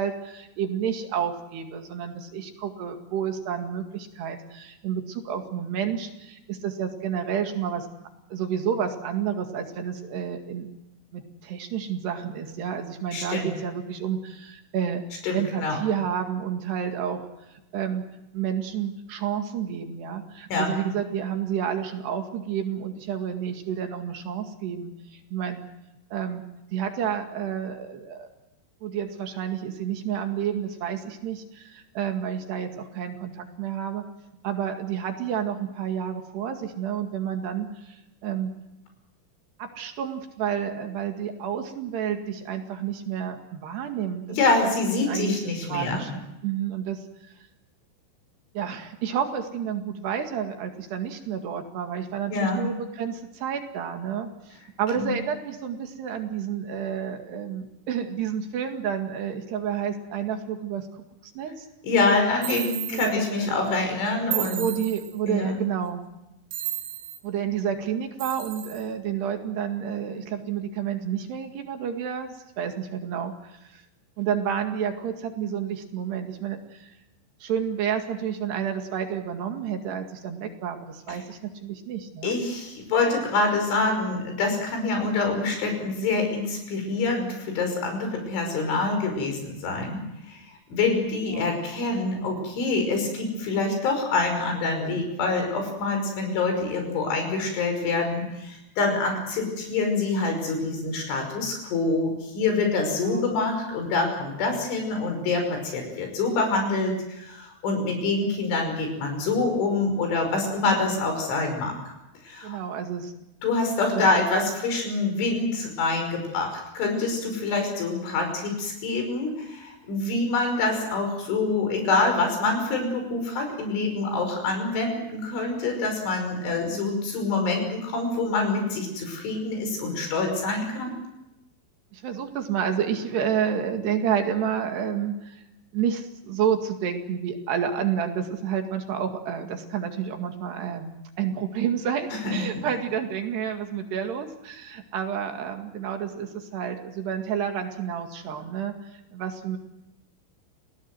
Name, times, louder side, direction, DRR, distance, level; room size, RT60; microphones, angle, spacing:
voice 1, 0.0-7.9 8.3-10.7 11.1-15.0 15.3-17.2 17.7-18.0 18.3-25.6 26.1-26.4 26.7-28.3 28.8-34.0 34.4-38.5 39.6-44.4 45.0-45.4 45.7-47.0 48.6-60.9 61.2-61.7 62.9-63.5 64.3-66.0 67.2-73.8 74.2-76.9 77.4-82.4 91.2-91.6 99.1-99.3 103.0-103.3 112.4-113.1 113.9-114.0 131.9-135.4 135.7-149.6, right 8 dB, 65° right, 5 dB, 4.0 m, -30 dB
voice 2, 13.1-13.5 15.2-15.8 20.5-20.7 44.3-46.1 52.3-52.6 55.0-55.1 61.8-64.6 65.3-65.6 81.1-81.2 82.2-90.0 90.3-90.4 90.7-111.9 112.2-112.6 113.4-130.9 142.1-142.4, left 3 dB, 90° left, 5 dB, 8.0 m, -26 dB
sound 1, 62.4-63.1 64.3-65.2 66.5-67.2 68.2-68.8, right 12 dB, 85° right, 4.5 m, -33 dB
29.5 x 18.0 x 7.8 m, 0.91 s
omnidirectional pair, 5.3 m